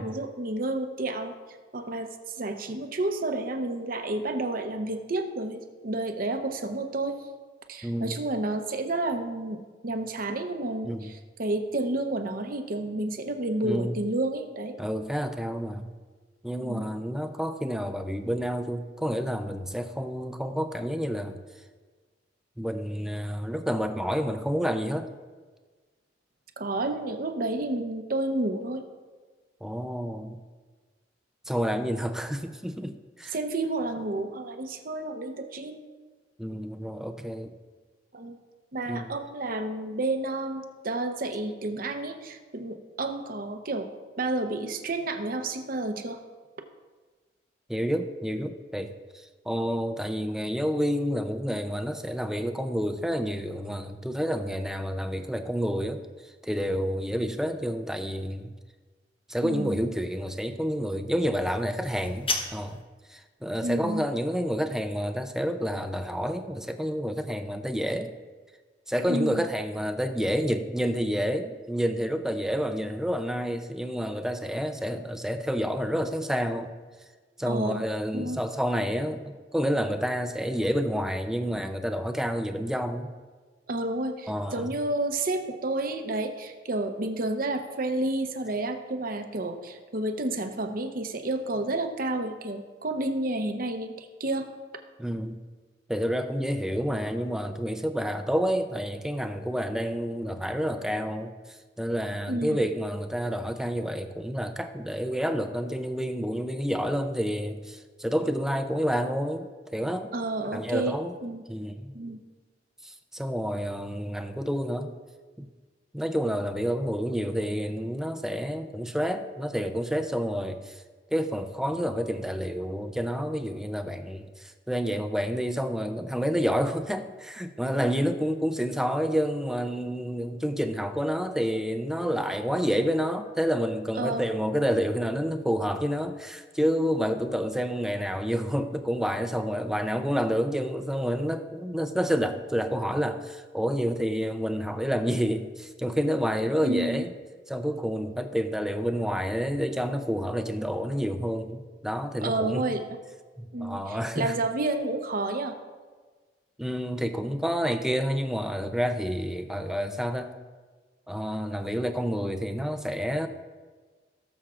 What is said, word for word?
ví dụ nghỉ ngơi một tẹo hoặc là giải trí một chút, sau đấy là mình lại bắt đầu lại làm việc tiếp rồi. Đấy, đấy là cuộc sống của tôi. Nói Ừm, chung là nó sẽ rất là nhàm chán ấy, nhưng mà ừm, cái tiền lương của nó thì kiểu mình sẽ được đền bù bởi ừm. tiền lương ấy đấy. Ừ, khá là cao mà. Nhưng Ừ. mà nó có khi nào bà bị burnout chưa? Có nghĩa là mình sẽ không không có cảm giác như là mình à, rất là mệt mỏi, mình không muốn làm gì hết. Có những lúc đấy thì mình, tôi ngủ thôi, Ồ, xong rồi làm gì nữa? xem phim hoặc là ngủ hoặc là đi chơi hoặc đi tập gym. Ừ, rồi ok. Ờ, Ừ. mà ông làm bên ờ, ờ, dạy tiếng Anh ấy, ông có kiểu bao giờ bị stress nặng với học sinh bao giờ chưa? Nhiều chứ, nhiều chứ. Thì ồ, tại vì nghề giáo viên là một nghề mà nó sẽ làm việc với con người khá là nhiều, mà tôi thấy là nghề nào mà làm việc với lại con người á thì đều dễ bị stress chứ. Tại vì sẽ có những người hiểu Ừ. chuyện, mà sẽ có những người giống như bà làm này khách hàng. Ờ. Ờ, sẽ có Ừ. những cái người khách hàng mà người ta sẽ rất là đòi hỏi, và sẽ có những người khách hàng mà người ta dễ, sẽ có những người khách Ừ. hàng mà người ta dễ, nhìn nhìn thì dễ, nhìn thì rất là dễ và nhìn rất là nice, nhưng mà người ta sẽ sẽ sẽ theo dõi mình rất là sát sao. Xong Ờ. rồi ờ, sau sau này á, có nghĩa là người ta sẽ dễ bên ngoài nhưng mà người ta đòi hỏi cao về bên trong. Ờ đúng rồi, giống Ờ. như sếp của tôi ấy, đấy, kiểu bình thường rất là friendly, sau đấy là nhưng mà kiểu đối với từng sản phẩm ấy thì sẽ yêu cầu rất là cao về kiểu coding như thế này như thế kia. Ừ. Thì thực ra cũng dễ hiểu mà, nhưng mà tôi nghĩ sức bà tốt ấy, tại vì cái ngành của bà đang là phải rất là cao, nên là cái việc Ừ. mà người ta đòi hỏi cao như vậy cũng là cách để gây áp lực lên cho nhân viên. Bộ nhân viên cái giỏi lên thì sẽ tốt cho tương lai của mấy bà thôi, thiệt á, Ờ làm ok. vậy là tốt. Ừ. Ừ. Ừ. Xong rồi ờ, ngành của tôi nữa, nói chung là làm việc ở với người cũng nhiều thì nó sẽ cũng stress, nó thì cũng stress. Xong rồi cái phần khó nhất là phải tìm tài liệu cho nó, ví dụ như là bạn đang dạy một bạn đi, xong rồi thằng bé nó giỏi quá mà làm gì nó cũng cũng xịn sò ấy chứ, mà chương trình học của nó thì nó lại quá dễ với nó, thế là mình cần phải tìm một cái tài liệu nào nó, nó phù hợp với nó. Chứ bạn tưởng tượng xem ngày nào vô nó cũng bài, xong rồi bài nào cũng làm được chứ, xong rồi nó nó, nó sẽ đặt tôi đặt câu hỏi là ủa nhiều thì mình học để làm gì, trong khi nó bài rất là Ừ. dễ. Xong cuối cùng mình phải tìm tài liệu bên ngoài để, để cho nó phù hợp, là trình độ nó nhiều hơn đó thì nó Ờ đúng cũng rồi. Ừ. ờ, Làm giáo viên cũng khó nhở. ừm, thì cũng có này kia thôi, nhưng mà thực ra thì gọi, gọi là sao ta. Ờ, làm việc với con người thì nó sẽ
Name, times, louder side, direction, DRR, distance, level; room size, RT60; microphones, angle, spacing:
voice 1, 0.0-1.3 1.7-2.1 2.4-7.2 7.7-14.7 16.6-16.9 26.6-28.8 33.3-35.8 38.1-38.4 38.7-43.9 44.2-46.2 59.4-59.8 63.6-64.0 69.1-69.4 77.5-77.8 78.1-78.4 83.7-94.5 102.3-102.6 110.1-110.9 111.2-111.4 111.9-112.2 133.9-134.2 146.6-147.0 152.2-152.8 153.5-155.6, right 2 dB, 50° right, 6 dB, 0.8 m, -30 dB
voice 2, 7.8-8.2 10.8-11.1 13.6-14.0 14.8-15.9 16.4-21.4 22.6-25.1 29.6-30.4 31.5-33.4 36.4-37.5 38.9-39.2 47.7-48.9 49.5-56.0 56.4-58.5 59.3-62.8 63.1-68.1 68.9-76.7 77.4-83.1 84.3-84.8 95.0-95.4 95.9-101.3 101.8-110.1 110.5-111.2 111.5-111.9 112.8-114.9 115.4-115.5 115.9-120.8 121.1-147.2 147.5-152.7 153.4-154.3 156.6-160.3 161.1-163.3, equal, 5° right, 7 dB, 0.5 m, -29 dB
sound 1, 61.8-62.8, left 3 dB, 30° left, 1.1 m, -32 dB
17.5 x 7.2 x 2.5 m, 1.4 s
head